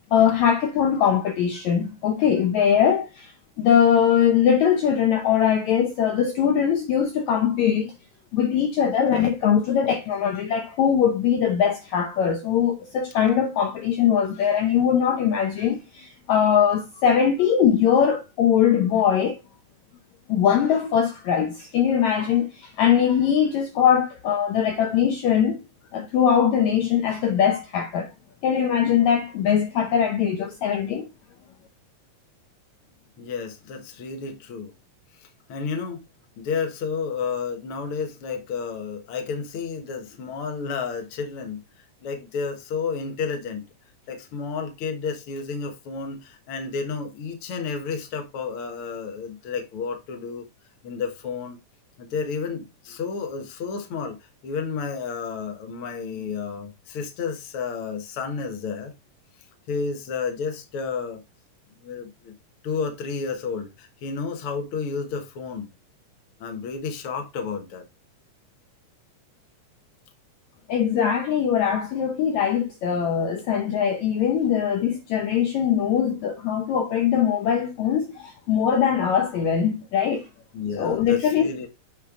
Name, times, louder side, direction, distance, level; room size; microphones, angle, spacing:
voice 1, 0.1-3.3 3.6-7.9 8.3-19.4 20.3-25.6 25.9-28.1 28.4-31.0 70.7-80.2 80.8-81.5, left 8 dB, 70° left, 1.9 m, -21 dB
voice 2, 33.2-34.7 35.5-36.0 36.4-41.6 42.0-43.6 44.1-50.4 50.8-51.6 52.0-54.2 54.4-58.9 59.7-61.2 61.8-62.3 62.6-65.7 66.4-67.8 80.5-81.7, left 5 dB, 55° left, 1.8 m, -31 dB
8.4 x 4.4 x 3.6 m
omnidirectional pair, 3.8 m